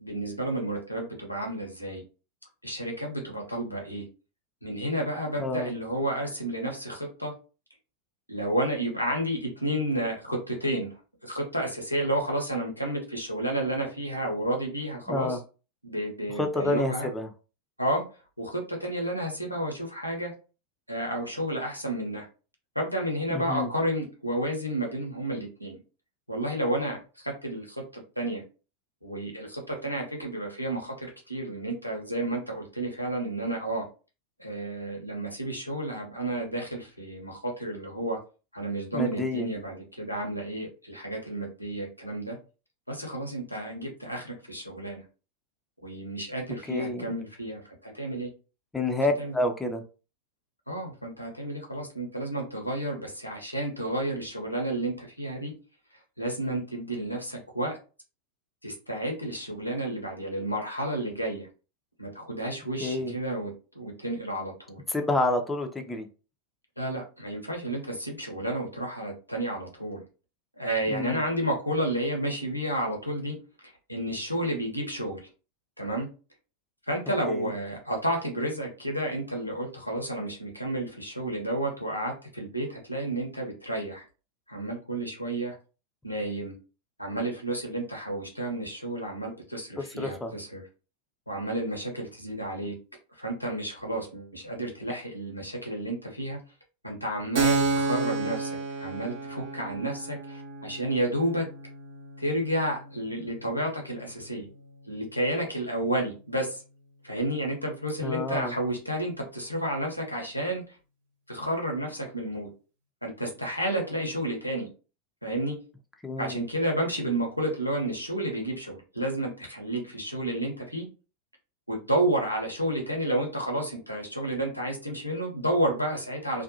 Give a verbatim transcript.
بالنسبة لهم المرتبات بتبقى عاملة إزاي، الشركات بتبقى طالبة إيه، من هنا بقى بابدأ آه. اللي هو أرسم لنفسي خطة. لو أنا يبقى عندي اتنين خطتين، خطة أساسية اللي هو خلاص أنا مكمّل في الشغلانة اللي أنا فيها وراضي بيها خلاص، آه. ب ب خطة تانية بلغها هاسيبها. آه، وخطة تانية اللي أنا هاسيبها وأشوف حاجة آآ أو شغل أحسن منها. بابدأ من هنا بقى اهم. أقارن وأوازن ما بينهم هُم الاتنين. والله لو أنا خدت الخطة التانية، والخطة التانية على فكرة بيبقى فيها مخاطر كتير، لإن أنت زي ما أنت قُلت لي فعلًا إن أنا آه، آآ لمّا أسيب الشغل هابقى أنا داخل في مخاطر اللي هو أنا مش ضامن ماديًا. الدنيا بعد كده عاملة إيه، الحاجات المادية الكلام ده، بس خلاص أنت جِبت آخرك في الشغلانة، ومش قادر فيها أوكي. تكمّل فيها، فأنت هتعمل إيه؟ مش إنهاك هتعمل بقى وكده. آه، فأنت هتعمل إيه خلاص أنت لازمًا تغيّر، بس عشان تغيّر الشغلانة اللي أنت فيها دي، لازمًا تدّي لنفسك وقت تستعد للشغلانة اللي بعديها، للمرحلة اللي جاية، ما تاخدهاش وِش أوكي. كده وت وتنقل على طول. تسيبها على طول وتجري. لا، لأ، ما ينفعش إن أنت تسيب شغلانة وتروح على التانية على طول. آآ، يعني أنا إمم. عندي مقولة اللي هي ماشي بيها على طول دي، إن الشغل بيجيب شغل، تمام؟ فأنت لو أوكي. آه، قطعت برزقك كده، أنت اللي قُلت خلاص أنا مش مكمّل في الشغل دوّة وقعدت في البيت، هتلاقي إن أنت بتريّح، عمّال كل شوية نايم، عمّال الفلوس اللي أنت حوّشتها من الشغل عمّال بتصرف فيها، تصرفها. بتصرف، وعمّال المشاكل تزيد عليك، فأنت مش خلاص مش قادر تلاحق المشاكل اللي أنت فيها، فأنت عمّال تخرّج نَفْسك، عمّال تفُك عن نَفْسك عشان يا دوبك ترجع ل لطبيعتك الأساسية، لكيانك الأولي بس، فاهمني؟ يعني أنت الفلوس اللي أنت آه. حوّشتها دي أنت بتصرفها على نَفْسك عشان تخرّج نَفْسك من الmood، فأنت استحالة تلاقي شغل تاني، فاهمني؟ أوكي. فعشان كده بامشي بالمقولة اللي هو إن الشغل بيجيب شغل، لازمًا تخلّيك في الشغل اللي أنت فيه، وتدوّر على شغل تاني لو أنت خلاص أنت الشغل ده أنت عايز تمشي منّه، تدوّر بقى ساعتها على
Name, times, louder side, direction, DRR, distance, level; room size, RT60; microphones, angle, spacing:
voice 1, 0.0-2.0 2.6-4.0 4.6-7.3 8.3-11.0 11.2-15.4 15.8-17.1 17.8-18.0 18.4-20.3 20.9-22.3 22.7-25.8 26.3-27.8 28.2-28.4 29.0-33.8 34.4-38.2 38.5-42.4 42.9-45.0 45.8-48.3 49.2-49.3 50.7-55.5 56.2-57.8 58.6-61.5 62.0-64.8 66.8-70.0 70.6-73.4 73.9-75.3 75.8-76.1 76.9-84.1 84.5-85.6 86.0-86.5 87.0-90.6 91.3-92.8 93.2-96.4 96.8-101.4 102.2-104.5 104.9-106.6 107.0-110.6 111.3-112.5 113.0-114.7 115.2-115.6 116.2-120.9 121.7-126.4, right 1 dB, 90° left, 1 dB, 0.8 m, -31 dB
voice 2, 5.4-5.7 15.1-15.4 16.4-17.3 23.3-23.7 38.9-39.5 46.7-47.0 48.7-49.8 62.8-63.1 64.9-66.1 70.9-71.2 77.3-77.5 89.8-90.3 108.0-108.5 116.0-116.4, left 2 dB, 10° left, 4 dB, 0.4 m, -29 dB
Keyboard (musical), 97.3-104.7, right 3 dB, 50° right, 0.8 m, -32 dB
2.5 x 2.3 x 2.6 m, 0.34 s
figure-of-eight pair, 90°, 0 cm